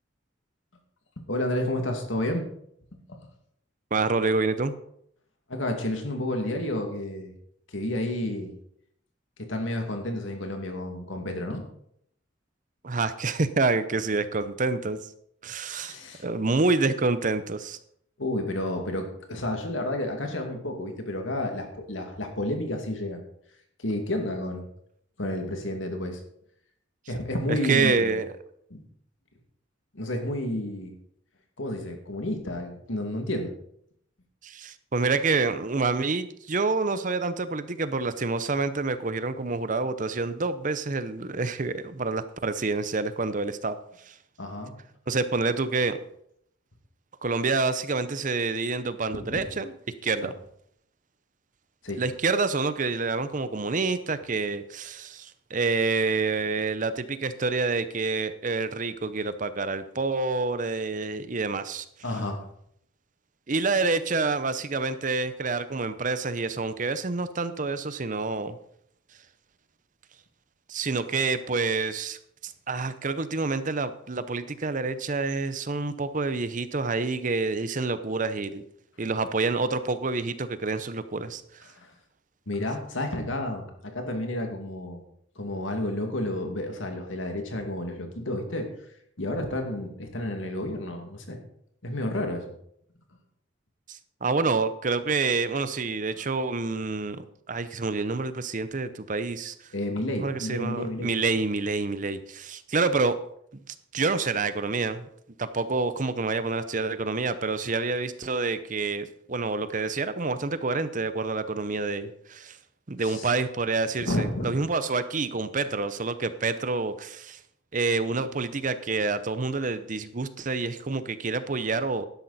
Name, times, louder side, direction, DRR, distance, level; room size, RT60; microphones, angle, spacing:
voice 1, 1.3-2.5 3.1-3.2 5.5-7.3 7.7-8.6 9.4-11.6 15.8-16.2 18.2-23.2 23.8-24.7 25.2-26.2 27.1-28.2 28.7-28.8 29.9-30.9 31.6-33.5 44.4-44.7 49.1-49.4 50.2-50.3 51.8-52.0 62.0-62.4 81.7-81.9 82.5-85.0 85.4-88.7 89.2-91.4 91.8-92.5 99.7-101.1 113.0-113.3 114.0-114.5, left 1 dB, 80° left, 4 dB, 2.4 m, -31 dB
voice 2, 3.9-4.8 12.8-15.1 15.4-16.0 16.2-17.8 27.5-28.3 34.4-43.8 44.0-44.1 45.1-46.0 47.2-49.7 50.0-50.3 52.0-61.9 63.5-68.6 70.7-78.6 79.0-81.7 93.9-99.6 100.2-103.2 103.5-105.1 105.4-112.6 112.9-117.4 117.7-122.1, right 3 dB, 40° right, 13 dB, 0.7 m, -28 dB
12.5 x 10.5 x 4.2 m, 0.70 s
head